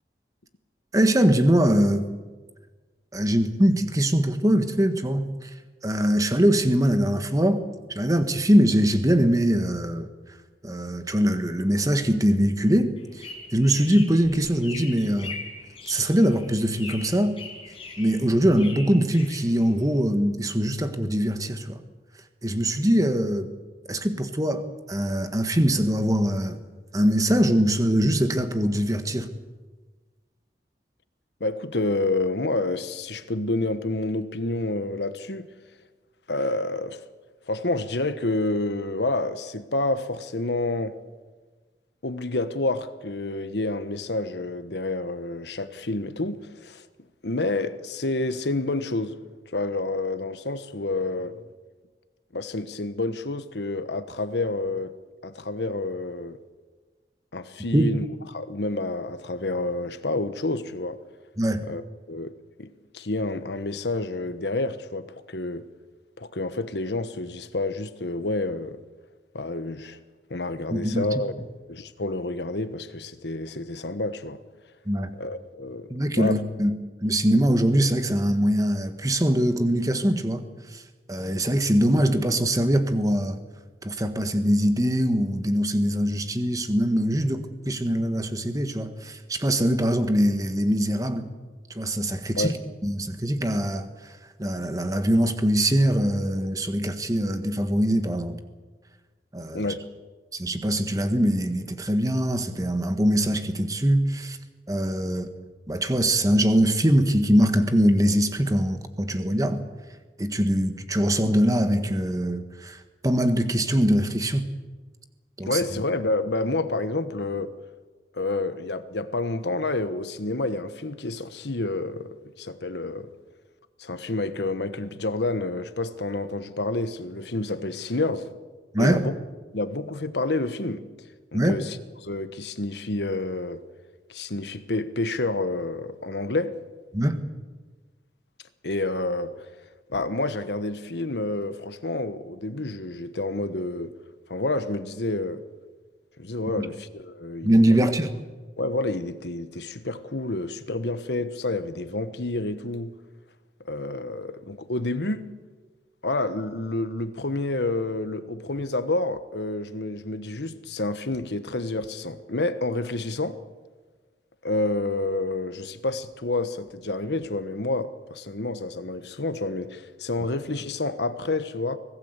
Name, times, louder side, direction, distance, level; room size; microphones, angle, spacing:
voice 1, 0.9-2.1 3.1-5.5 5.8-7.6 7.9-10.1 10.6-15.3 15.9-17.3 18.0-21.8 22.4-23.5 23.9-26.6 26.9-29.3 57.7-57.9 61.4-61.6 70.7-71.0 74.8-75.1 75.9-76.7 77.0-80.5 80.7-80.8 81.1-83.4 83.8-91.3 91.7-92.5 92.8-94.1 94.4-98.4 99.3-99.7 100.3-104.4 104.7-105.3 105.7-109.6 110.2-114.4 115.4-115.6 128.7-129.1 131.3-131.6 136.9-137.2 146.6-146.7 147.4-148.1, equal, 20° right, 1.6 m, -22 dB
sound 1, 13.0-20.0, left 4 dB, 35° left, 6.1 m, -41 dB
voice 2, 31.4-35.5 36.3-37.0 37.5-40.9 42.0-46.9 47.2-49.2 49.5-51.4 52.3-54.9 55.2-56.4 57.3-58.0 58.3-61.0 61.6-62.3 62.6-65.6 66.2-68.8 69.3-70.0 70.3-71.3 71.7-74.4 75.2-76.3 92.4-92.5 99.5-99.8 115.5-117.5 118.1-123.1 123.8-128.3 128.8-129.2 129.5-130.8 131.3-131.8 132.0-133.6 134.1-136.5 138.6-139.5 139.9-143.9 144.3-145.4 146.2-147.9 148.6-152.9 153.6-155.3 156.0-163.4 164.4-171.8, left 2 dB, 75° left, 1.3 m, -29 dB
25.0 x 17.5 x 8.2 m
head